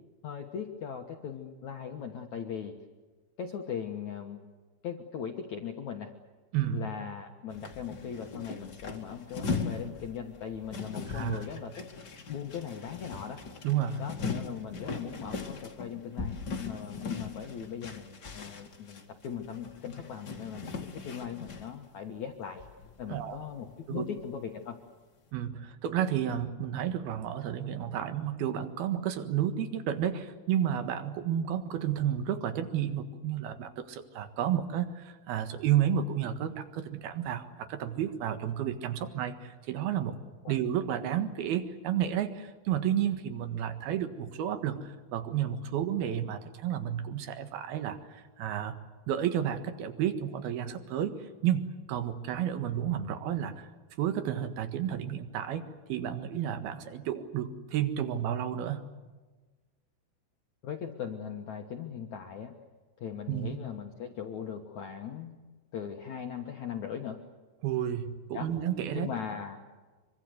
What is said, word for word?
Hơi tiếc cho cái tương lai của mình thôi, tại vì cái số tiền, ờ, cái cái quỹ tiết kiệm này của mình nè, Ừm. là mình đặt ra mục tiêu là sau này mình sẽ mở một cái quán cà phê để mình kinh doanh. Tại vì mình là một con người À. rất là thích buôn cái này bán cái nọ đó. Đúng rồi. Đó, cho nên là mình rất là muốn mở một quán cà phê trong tương lai. Ờ, nhưng mà bởi vì bây giờ mình, ờ, mình tập trung mình tâm chăm sóc vào nên là cái tương lai của mình nó phải bị gác lại, nên mình Ờ. có một chút nuối tiếc trong cái việc này thôi. Ừm, thực ra thì, ờ, mình thấy được rằng ở thời điểm hiện tại mặc dù bạn có một cái sự nuối tiếc nhất định đấy, nhưng mà bạn cũng có một cái tinh thần rất là trách nhiệm và cũng như là bạn thực sự là có một cái, à, sự yêu mến và cũng như là có đặt cái tình cảm vào, đặt cái tâm huyết vào trong cái việc chăm sóc này, thì đó là một điều rất là đáng kể đáng nể đấy. Nhưng mà tuy nhiên thì mình lại thấy được một số áp lực và cũng như là một số vấn đề mà chắc chắn là mình cũng sẽ phải là, à, gợi ý cho bạn cách giải quyết trong khoảng thời gian sắp tới. Nhưng còn một cái nữa mình muốn làm rõ là với cái tình hình tài chính thời điểm hiện tại ấy, thì bạn nghĩ là bạn sẽ trụ được thêm trong vòng bao lâu nữa? Với cái tình hình tài chính hiện tại á, thì mình nghĩ Ừm. là mình sẽ trụ được khoảng từ hai năm tới hai năm rưỡi nữa. Ôi, Đó, cũng đáng kể nhưng đấy. mà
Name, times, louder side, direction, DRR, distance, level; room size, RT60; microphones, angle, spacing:
voice 1, 0.2-2.8 3.4-4.4 4.8-6.1 6.7-11.9 12.3-13.4 14.0-22.6 23.0-24.8 40.4-40.5 60.6-62.5 63.0-65.4 65.7-67.2 68.3-68.5 68.9-69.6, left 7 dB, 75° left, 3 dB, 1.7 m, -39 dB
voice 2, 6.5-6.9 11.1-11.4 13.6-14.0 23.1-23.4 23.9-24.1 25.3-40.2 40.5-48.8 49.1-53.7 54.0-58.9 63.3-63.6 67.6-69.1, right 10 dB, 65° right, 9 dB, 3.1 m, -31 dB
sound 1, 7.5-21.7 22.3-22.4 22.6-23.9 24.1-24.3, left 4 dB, 40° left, 1.5 m, -39 dB
25.5 x 24.0 x 8.0 m, 1.3 s
omnidirectional pair, 5.5 m